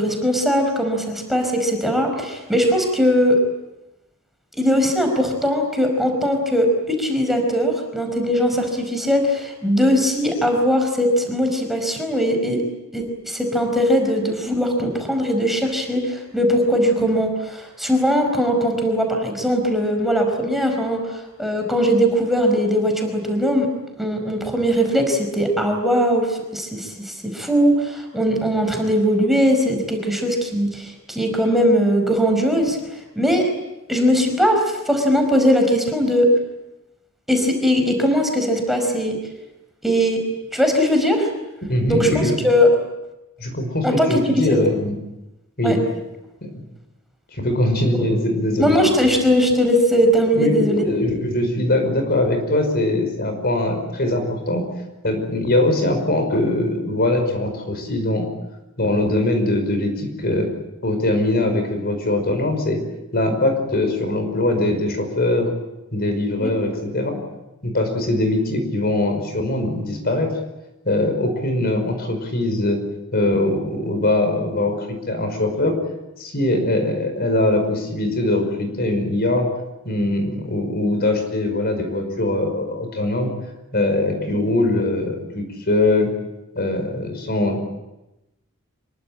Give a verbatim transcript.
responsable, comment ça se passe, et cetera. Mais je pense que il est aussi important qu'en tant qu'utilisateur d'intelligence artificielle, d'aussi avoir cette motivation et, et- et cet intérêt de, de vouloir comprendre et de chercher le pourquoi du comment. Souvent, quand, quand on voit par exemple, euh, moi la première, hein, euh, quand j'ai découvert les, les voitures autonomes, mon, mon premier réflexe c'était ah waouh, c'est c'est- c'est fou, on, on est en train d'évoluer, c'est quelque chose qui, qui est quand même euh, grandiose. Mais je me suis pas forcément posé la question de et, c'est- et, et comment est-ce que ça se passe et, et tu vois ce que je veux dire? Donc Mhm, je pense que je, je comprends ce en que tant tu dis. qu'utilisateur, euh, ouais. Oui, tu peux continuer, c'est- Non, non, je désolé. te, je te, je te laisse terminer, Oui, désolé. euh, je je suis d'ac- d'accord avec toi, c'est, c'est un point très important. Euh, Il y a aussi un point que, voilà, qui rentre aussi dans, dans le domaine de, de l'éthique euh, pour terminer avec les voitures autonomes, c'est l'impact sur l'emploi des, des chauffeurs, des Oui, livreurs, et cetera. Parce que c'est des métiers qui vont sûrement disparaître. Euh, aucune entreprise euh, va, va recruter un chauffeur si elle, elle a la possibilité de recruter une I A hum, ou, ou d'acheter voilà, des voitures euh, autonomes euh, qui roulent euh, toutes seules, euh, sans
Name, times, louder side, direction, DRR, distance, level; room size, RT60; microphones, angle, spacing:
voice 1, 0.0-3.4 4.6-12.6 12.9-23.7 24.0-33.5 33.9-36.3 37.3-39.2 39.8-40.2 40.5-41.3 41.9-42.1 42.4-42.7 43.8-44.2 45.6-45.8 48.6-50.8 66.4-66.5, equal, ahead, 3 dB, 4.9 m, -20 dB
voice 2, 41.6-42.4 43.4-44.9 45.6-45.8 46.4-46.5 47.3-48.9 50.3-54.6 55.0-58.3 58.8-60.5 60.8-62.8 63.1-65.5 65.9-67.2 67.6-70.3 70.9-72.8 73.1-75.8 76.2-79.5 79.8-83.3 83.7-86.1 86.6-87.6, left 1 dB, 45° left, 6 dB, 5.4 m, -21 dB
26.0 x 23.0 x 8.7 m, 0.97 s
head